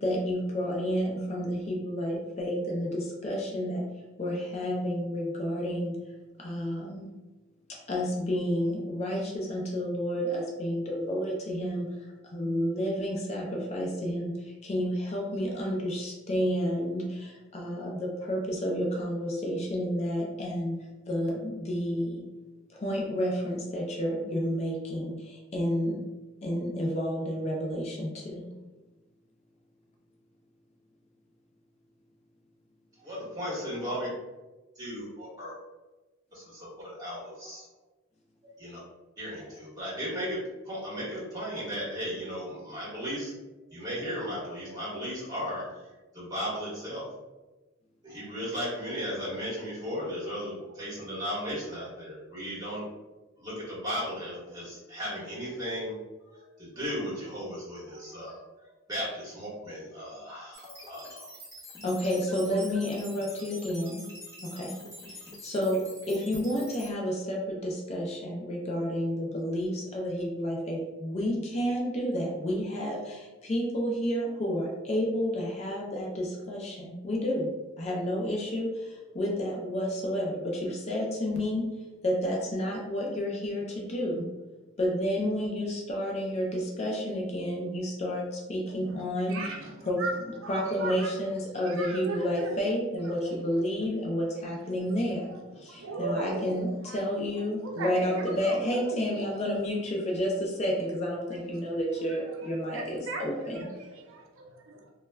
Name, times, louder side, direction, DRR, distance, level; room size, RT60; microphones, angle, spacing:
voice 1, 0.0-3.9 4.2-6.0 6.4-7.1 7.7-11.9 12.3-20.7 21.1-22.2 22.7-26.0 26.4-28.5 61.8-64.1 64.4-77.5 77.8-81.7 82.0-84.3 84.8-89.5 89.8-90.0 90.5-103.6, equal, 30° left, -1 dB, 0.3 m, -30 dB
voice 2, 33.0-34.1 34.8-35.5 36.3-37.7 38.6-38.8 39.2-43.3 43.7-47.1 48.0-52.9 53.4-56.0 56.3-61.3, equal, 20° right, -8 dB, 1.0 m, -36 dB
sound 1, 60.5-66.9, equal, 10° left, 0.8 m, -46 dB
voice 3, 89.3-90.1 90.4-91.1 91.6-92.7 93.0-93.3 94.9-97.0 97.6-99.5 101.5-101.6 102.1-104.9, right 2 dB, 75° right, 1 dB, 0.4 m, -38 dB
2.2 x 2.1 x 3.2 m, 1.1 s
head